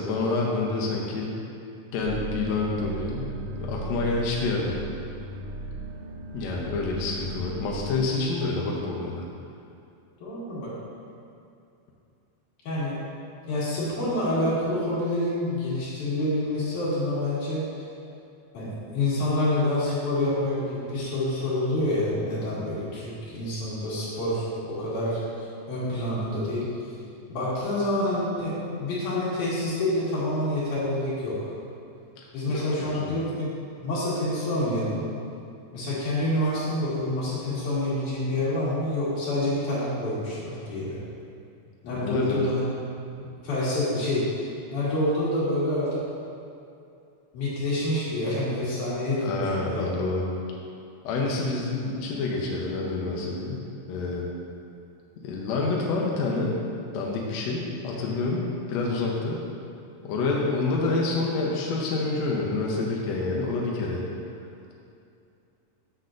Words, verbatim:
Bana vermedi sanki. Gel bir ilan gördüm. Aklıma geldi hiçbir yerde. Yani öyle bir sıkıntı var. Masa tenisi için de öyle bak bu arada. Doğru bak. Yani ya sporla alakalı hobilerin geliştirilebilmesi adına bence hani insanlar neden spor yapmıyor gibi bir soru soruluyor ya, neden böyle Türk insanında spor o kadar ön planda değil. Baktığın zaman hani bir tane tesiste bile tamamen yeterlilik yok. Biz mesela şu an diyoruz ki masa tenisi oynayalım. Mesela kendi üniversiteme bakıyorum, masa tenisi oynayabileceğim bir yer var mı? Yok, sadece bir tane koymuşlar bir yere. Nerede Evet, olduğu evet. da felsefe şey, nerede olduğu da böyle artık mitleşmiş bir yer. Yani efsaneye dönmüş Ha, böyle. ha, doğru. Aynısı bizim için de geçerli ben de üniversitede. Ee, e, Langırt var bir tane. Dandik bir şey. Hatırlıyorum. Biraz uzakta. Oraya, onda da en son yani üç dört sene önce oynadım. Üniversite birken yani. O da bir kere.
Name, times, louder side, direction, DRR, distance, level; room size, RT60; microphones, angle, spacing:
voice 1, 0.0-1.3 1.9-4.8 6.3-9.2 32.5-33.2 41.9-42.2 49.2-50.3 51.0-53.6 53.9-54.2 55.2-56.6 56.9-59.4 60.0-64.0, left 3 dB, 75° left, -2 dB, 1.8 m, -28 dB
sound 1, 2.0-7.9, right 3 dB, 80° right, 1.3 m, -36 dB
voice 2, 10.2-10.7 12.6-13.0 13.5-17.6 18.5-25.2 25.7-26.7 27.3-31.4 32.3-33.5 33.8-35.0 35.7-41.0 41.8-42.7 43.4-46.0 47.3-49.8, left 1 dB, 90° left, -9 dB, 3.3 m, -27 dB
7.7 x 6.6 x 2.5 m, 2.5 s
omnidirectional pair, 3.4 m